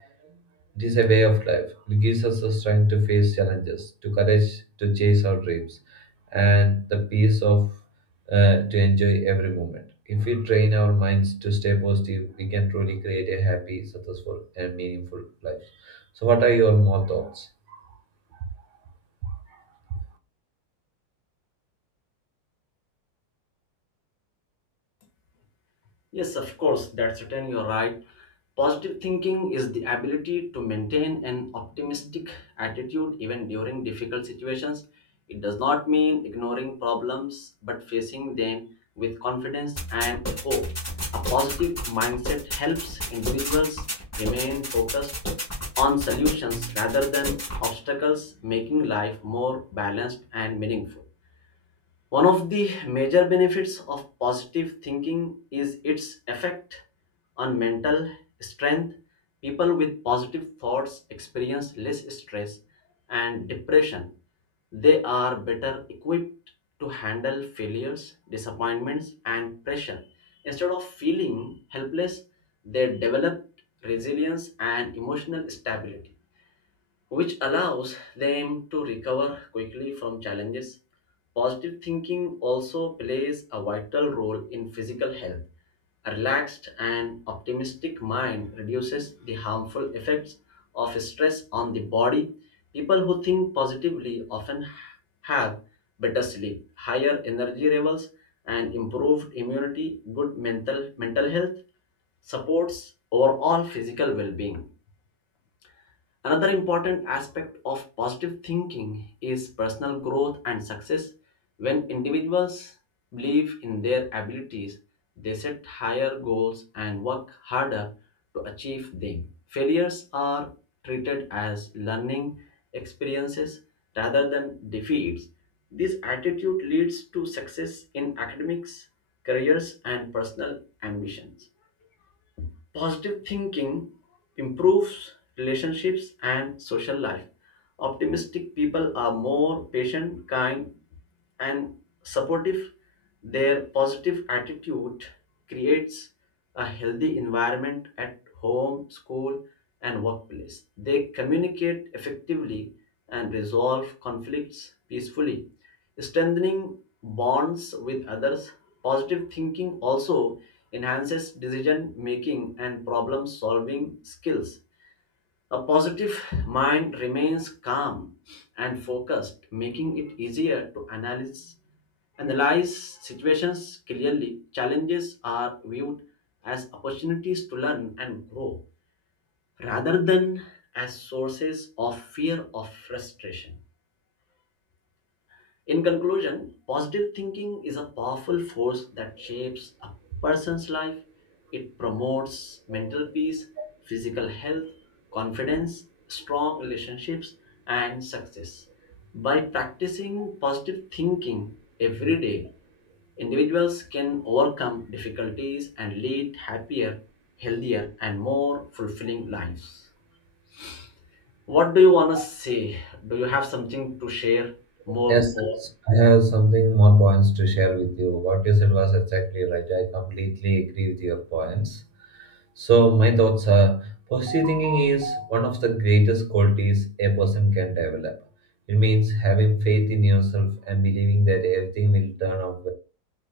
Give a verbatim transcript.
It is a way of life. It gives us the strength to face challenges, to courage to chase our dreams, and the peace of uh, to enjoy every moment. If we train our minds to stay positive, we can truly create a happy, successful, and meaningful life. So, what are your more thoughts? Yes, of course, that's certain, you're right. Positive thinking is the ability to maintain an optimistic attitude even during difficult situations. It does not mean ignoring problems, but facing them with confidence and hope. A positive mindset helps individuals remain focused on solutions rather than obstacles, making life more balanced and meaningful. One of the major benefits of positive thinking is its effect on mental strength. People with positive thoughts experience less stress and depression. They are better equipped to handle failures, disappointments, and pressure. Instead of feeling helpless, they develop resilience and emotional stability, which allows them to recover quickly from challenges. Positive thinking also plays a vital role in physical health. A relaxed and optimistic mind reduces the harmful effects of stress on the body. People who think positively often have better sleep, higher energy levels, and improved immunity. Good mental mental health supports overall physical well-being. Another important aspect of positive thinking is personal growth and success. When individuals believe in their abilities, they set higher goals and work harder to achieve them. Failures are treated as learning experiences rather than defeats. This attitude leads to success in academics, careers, and personal ambitions. Positive thinking improves relationships and social life. Optimistic people are more patient, kind, and supportive. Their positive attitude creates a healthy environment at home, school, and workplace. They communicate effectively and resolve conflicts peacefully, strengthening bonds with others. Positive thinking also enhances decision making and problem solving skills. A positive mind remains calm and focused, making it easier to analyze analyze situations clearly. Challenges are viewed as opportunities to learn and grow rather than as sources of fear or frustration. In conclusion, positive thinking is a powerful force that shapes a person's life. It promotes mental peace, physical health, confidence, strong relationships, and success. By practicing positive thinking every day, individuals can overcome difficulties and lead happier, healthier, and more fulfilling lives. What do you want to say? Do you have something to share more? Yes, yes. I have something more points to share with you. What you said was exactly right. I completely agree with your points. So, my thoughts are positive thinking is one of the greatest qualities a person can develop. It means having faith in yourself and believing that everything will turn out well.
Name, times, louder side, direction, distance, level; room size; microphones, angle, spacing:
voice 1, 0.8-6.0 6.3-7.7 8.3-17.5 17.7-17.8 19.2-19.3 192.7-192.9 214.9-215.3 215.9-221.8 222.1-222.3 222.6-228.2 228.7-232.7, right 1 dB, 75° right, 1.3 m, -21 dB
voice 2, 26.1-28.3 28.6-34.8 35.3-38.6 39.0-40.7 41.1-43.8 44.2-45.1 45.8-50.9 52.1-56.8 57.4-58.9 59.4-62.6 63.1-64.1 64.7-66.3 66.8-70.0 70.4-72.2 72.6-73.4 73.8-76.0 77.1-80.7 81.4-85.4 86.0-90.3 90.7-92.3 92.7-95.0 95.2-95.6 96.0-98.1 98.5-101.5 102.3-104.7 106.2-111.1 111.6-112.7 113.1-114.7 115.2-117.9 118.3-119.2 119.5-120.5 120.8-122.3 122.7-123.6 124.0-125.2 125.7-128.8 129.2-131.3 132.7-133.8 134.4-137.2 137.8-140.7 141.4-141.7 142.0-142.7 143.2-145.1 145.5-146.1 146.5-148.1 148.4-149.4 149.8-152.7 153.1-155.4 156.0-156.7 157.0-158.5 158.8-160.3 160.7-164.6 165.5-171.5 172.2-176.0 176.4-178.6 179.6-183.5 185.7-189.9 190.2-191.0 191.5-193.4 193.9-194.7 195.1-195.8 196.1-197.3 197.7-198.6 199.1-201.5 201.8-202.4 203.2-207.0 207.4-209.8 210.5-210.9 211.5-214.5 214.9-215.5, left 4 dB, 70° left, 1.3 m, -27 dB
sound 1, 39.8-47.7, equal, 25° left, 0.3 m, -32 dB
3.4 x 2.4 x 3.1 m
omnidirectional pair, 2.1 m